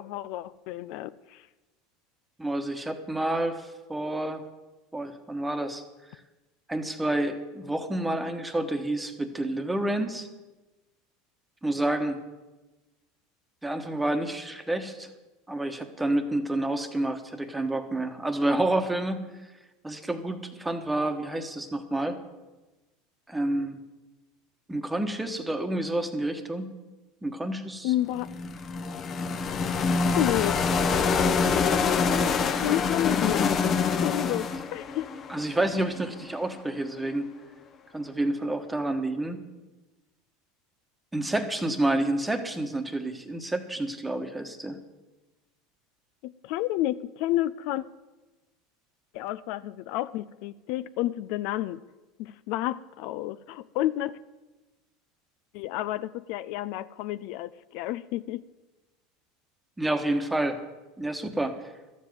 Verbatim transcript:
Horrorfilme? Also ich habe mal vor, boah, wann war das? Ein, zwei Wochen mal eingeschaut, der hieß The Deliverance. Ich muss sagen, der Anfang war nicht schlecht, aber ich habe dann mittendrin ausgemacht, ich hatte keinen Bock mehr. Also bei Horrorfilmen, was ich glaube gut fand, war, wie heißt es nochmal? Ähm, Unconscious oder irgendwie sowas in die Richtung. Unconscious? Boah, Also ich weiß nicht, ob ich den richtig ausspreche, deswegen kann es auf jeden Fall auch daran liegen. Inceptions meine ich, Inceptions natürlich. Inceptions, glaube ich, heißt der. ich kenne den nicht. Ich kenne nur Con. Die Aussprache ist auch nicht richtig. Und The Nun. Das war's auch. Und natürlich, aber das ist ja eher mehr Comedy als scary. Ja, auf jeden Fall. Ja, super.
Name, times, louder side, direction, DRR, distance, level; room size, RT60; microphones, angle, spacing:
voice 1, 0.0-1.5 27.8-28.3 30.2-30.6 32.6-33.6 34.0-35.1 46.2-47.8 49.1-51.8 52.2-54.2 55.5-58.5, left 14 dB, 65° left, 15 dB, 0.4 m, -30 dB
voice 2, 2.4-4.4 4.9-5.8 6.1-6.2 6.7-10.3 11.6-12.2 13.6-15.1 15.5-19.2 19.8-22.2 23.3-23.8 24.7-26.7 27.2-27.9 35.3-37.3 37.9-39.4 41.1-44.8 59.8-60.6 61.0-61.6, right 1 dB, 10° right, 7 dB, 1.3 m, -29 dB
sound 1, 28.1-36.2, left 5 dB, 35° left, 0.9 m, -26 dB
13.0 x 7.4 x 9.1 m, 1.1 s
supercardioid pair, 125°, 0 cm